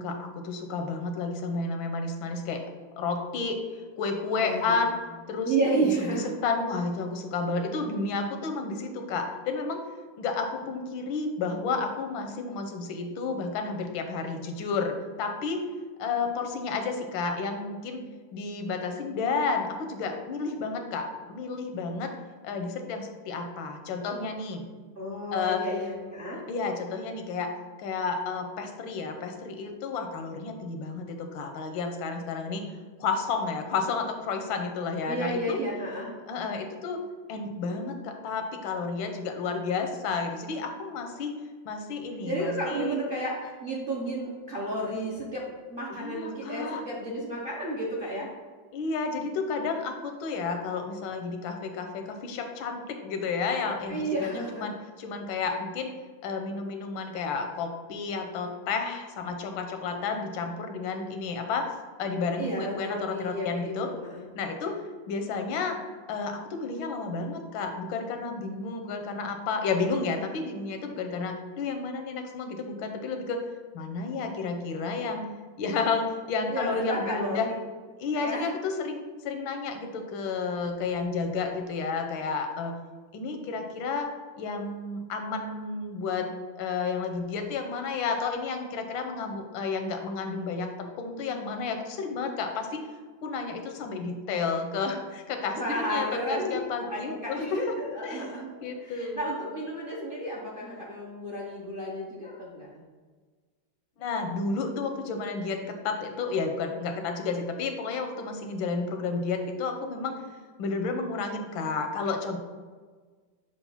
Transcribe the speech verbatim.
Kak, aku tuh suka banget lagi sama yang namanya manis-manis kayak roti, Iya. kue-kuean, terus Iya iya. desert-desert-an. Wah, itu aku suka banget. Itu duniaku tuh emang di situ, Kak. Dan memang nggak aku pungkiri bahwa aku masih mengonsumsi itu bahkan hampir tiap hari, jujur. Tapi, eee, porsinya aja sih, Kak, yang mungkin dibatasin dan aku juga milih banget, Kak, milih banget, eee, dessert yang seperti apa. Contohnya nih, Oh, eee iya iya. Heeh. iya, contohnya nih kayak kayak, eee, pastry ya, pastry itu wah kalorinya tinggi banget itu, Kak, apalagi yang sekarang-sekarang ini croissant ya, croissant atau croissant itulah ya. Iya Nah iya itu iya, heeh. heeh, itu tuh enak banget, Kak, tapi kalorinya juga luar biasa gitu. Jadi aku masih masih ini, Jadi Kakak masih bener-bener kayak ngitungin kalori setiap makanan iya, ki eh, Kak. setiap jenis makanan gitu, Kak, ya? Iya, jadi tuh kadang aku tuh ya kalau misalnya lagi di kafe-kafe, coffee shop cantik gitu ya, yang yang Iya. isinya cuman cuman kayak mungkin, eee, minum-minuman kayak kopi atau teh sama coklat-coklatan dicampur dengan ini, apa, eee, dibarengin Iya, kue-kuean atau roti-roti, iya roti-rotian kayak gitu. gitu, heeh. Nah itu biasanya, eee, aku tuh milihnya lama banget, Kak, bukan karena bingung, bukan karena apa, ya bingung ya, tapi bingungnya itu bukan karena, "Duh yang mana nih enak semua?" gitu, bukan, tapi lebih ke, "Mana ya kira-kira yang yang yang Yang kalorinya rendah lebih rendah?" kalori, Iya, jadi kayak aku tuh sering sering nanya gitu ke ke yang jaga gitu ya, kayak, eee, "Ini kira-kira yang aman buat, eee, yang lagi diet tuh yang mana ya? Atau ini yang kira-kira mengamu eee, yang nggak mengandung banyak tepung tuh yang mana ya?" Aku tuh sering banget, Kak, pasti aku nanya itu sampai detail ke ke Wah, kasirnya atau ke keren nih siapa Kakaknya, gitu. Kak, nih. Heeh heeh. Gitu. Nah, untuk minumannya sendiri apakah Kakak memang mengurangi gulanya juga atau enggak? Nah, dulu tuh waktu zamannya diet ketat itu ya bukan nggak ketat juga sih, tapi pokoknya waktu masih ngejalanin program diet itu aku memang bener-bener mengurangin, Kak. Kalau con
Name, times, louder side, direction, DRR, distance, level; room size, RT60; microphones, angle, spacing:
voice 1, 0.0-2.6 3.0-4.9 5.3-5.5 6.0-9.8 10.2-15.7 16.0-18.0 18.3-22.1 22.4-24.6 25.3-25.6 26.5-27.5 27.8-32.6 33.0-35.6 36.3-37.0 37.3-41.3 41.6-43.0 45.9-46.8 48.7-55.9 56.2-61.7 62.0-63.9 64.4-64.8 65.1-65.8 66.1-73.4 73.7-75.3 75.6-77.5 78.0-82.7 83.1-84.1 84.4-86.3 86.6-92.8 93.2-97.6 98.0-98.3 98.6-99.3 104.0-110.1 110.6-112.4, left 4 dB, 85° left, 5 dB, 1.5 m, -31 dB
voice 2, 4.4-4.9 5.4-6.3 25.0-26.4 35.1-36.1 42.2-48.3 53.9-54.7 62.4-64.2 76.5-77.5 78.1-78.5 95.5-98.5 98.8-102.8, right 1 dB, 45° right, -4 dB, 0.7 m, -32 dB
7.0 x 2.5 x 5.5 m, 1.4 s
omnidirectional pair, 2.1 m